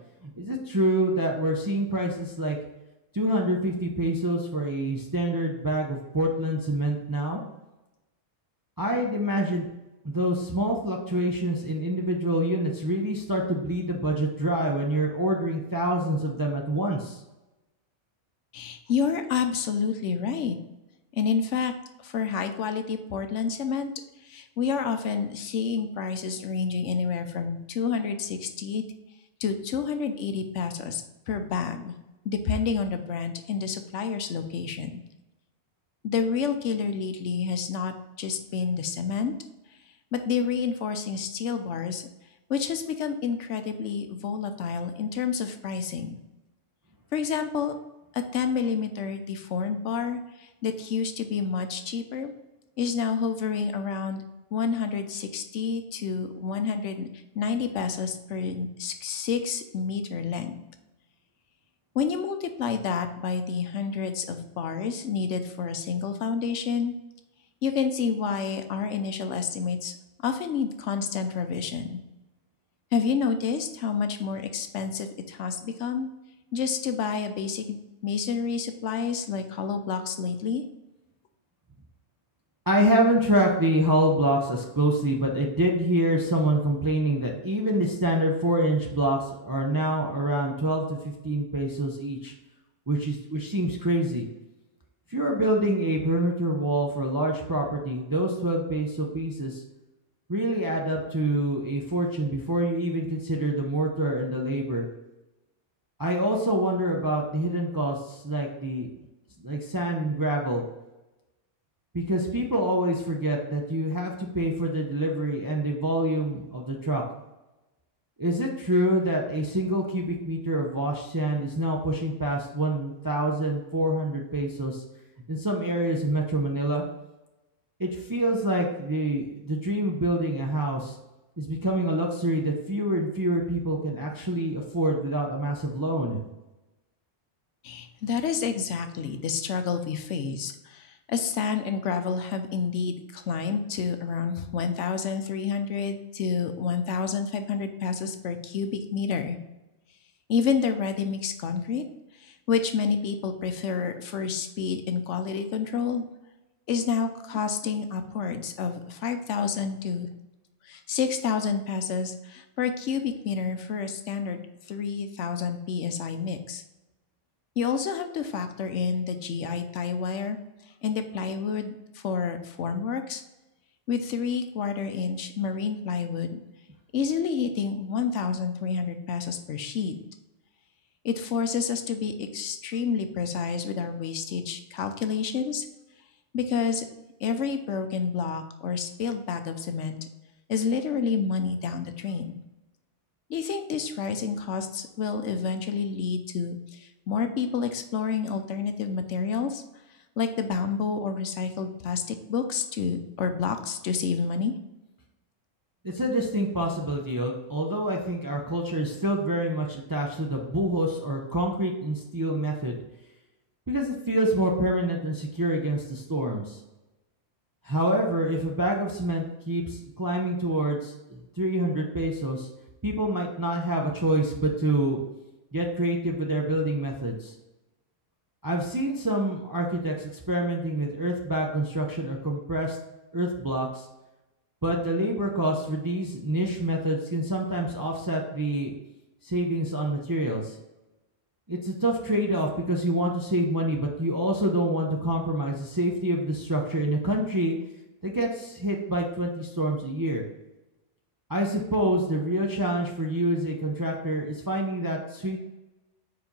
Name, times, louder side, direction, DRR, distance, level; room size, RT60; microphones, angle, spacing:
voice 1, 0.2-2.6 3.1-7.4 8.8-9.7 10.0-17.2 82.7-92.3 92.9-94.3 95.1-99.6 100.3-104.9 106.0-108.9 109.4-110.6 111.9-117.0 118.2-124.8 125.3-126.8 127.8-131.0 131.4-136.2 205.8-212.8 213.7-216.6 217.6-222.5 222.8-225.0 225.5-227.3 228.4-232.8 233.1-233.9 234.6-238.7 239.2-240.6 241.5-247.6 248.0-250.2 251.3-255.4, right 1 dB, 30° right, 1 dB, 0.4 m, -26 dB
voice 2, 18.5-20.6 21.1-21.7 22.0-23.9 24.2-28.8 29.4-31.9 32.2-34.9 36.0-39.3 40.1-42.0 42.5-46.2 47.1-47.8 48.1-52.3 52.8-54.2 54.5-57.1 57.3-60.6 61.9-66.9 67.6-69.9 70.2-72.0 72.9-76.1 76.5-80.6 137.6-149.4 150.3-151.8 152.2-156.0 156.7-160.1 160.6-164.4 164.7-166.6 167.6-170.4 170.8-173.2 173.9-176.4 176.9-180.0 181.0-185.7 186.3-186.9 187.2-190.0 190.5-192.3 193.3-199.6 200.2-204.5, left 6 dB, 75° left, 8 dB, 0.9 m, -29 dB
4.8 x 4.2 x 5.2 m, 0.98 s
omnidirectional pair, 1.3 m